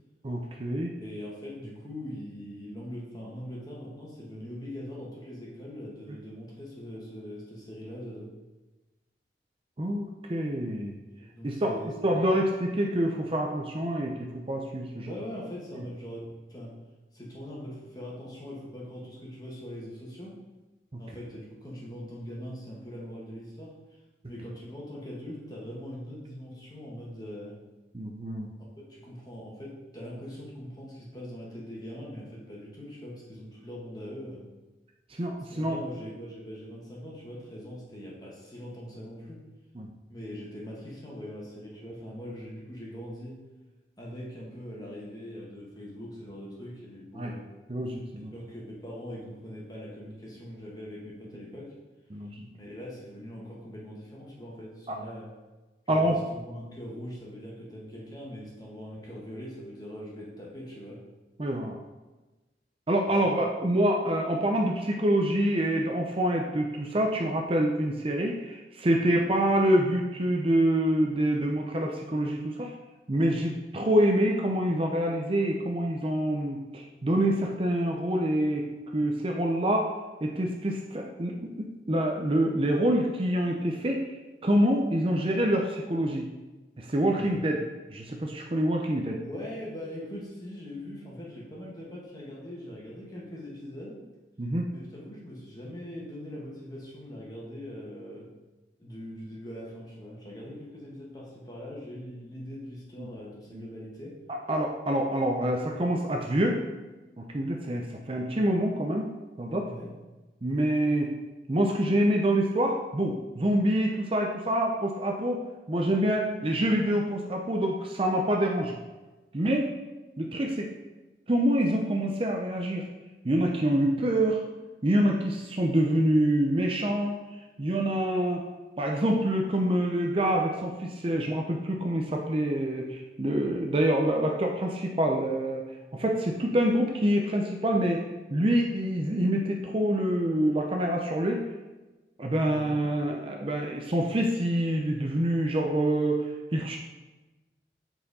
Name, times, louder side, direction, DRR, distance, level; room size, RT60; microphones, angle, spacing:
voice 1, 0.2-0.9 9.8-11.0 11.4-15.1 20.9-21.0 27.9-28.5 35.1-35.8 39.8-39.9 47.2-47.3 47.7-48.3 52.1-52.5 54.9-55.0 55.9-56.2 61.4-61.8 62.9-72.7 73.1-78.7 78.9-79.9 80.2-84.0 84.4-86.3 86.8-87.6 87.9-89.2 94.4-94.6 103.0-103.1 103.5-103.6 104.3-106.6 107.2-109.1 109.4-109.7 110.4-111.1 111.5-115.4 115.7-118.8 119.3-119.7 120.2-120.7 121.3-122.8 123.2-124.4 124.8-127.2 127.6-128.4 128.8-135.6 135.9-138.0 138.3-141.4 142.2-146.3 146.5-146.8, right 1 dB, 30° right, 1 dB, 0.6 m, -26 dB
voice 2, 0.9-8.3 11.2-12.4 15.0-16.7 17.1-20.3 21.0-23.7 24.3-27.6 28.9-34.4 35.5-39.4 40.1-43.4 44.0-47.5 48.3-51.7 52.6-55.3 55.9-61.0 63.1-63.3 87.1-87.4 89.2-94.0 94.7-98.3 98.8-104.1 109.6-109.9 142.4-142.8, equal, 20° left, -4 dB, 1.6 m, -41 dB
7.8 x 4.4 x 4.1 m, 1.1 s
head